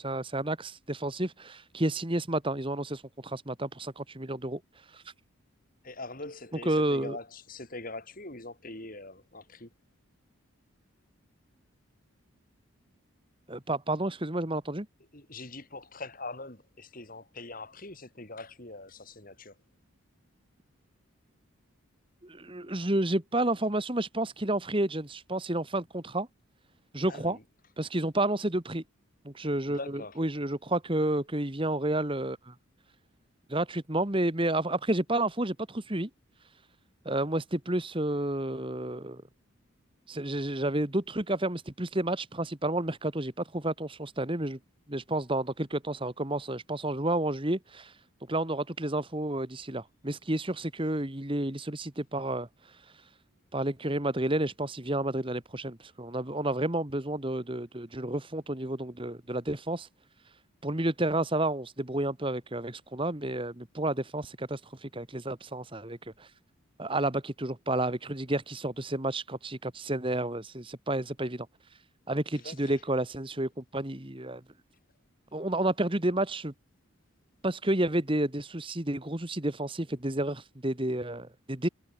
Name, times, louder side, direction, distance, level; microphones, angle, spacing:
voice 1, 0.0-4.6 4.9-5.0 6.6-7.2 13.5-14.9 22.2-26.3 26.9-27.4 27.8-28.8 29.2-32.5 33.5-36.1 37.0-39.2 40.1-44.6 44.9-47.9 48.3-52.5 53.5-59.9 60.6-66.3 66.8-71.5 72.1-74.4 75.3-76.5 77.4-81.7, right 1 dB, 25° right, 1.6 m, -30 dB
voice 2, 5.8-9.7 15.1-19.6 27.1-27.4 29.7-30.2 72.3-72.8, left 2 dB, 40° left, 3.8 m, -43 dB
head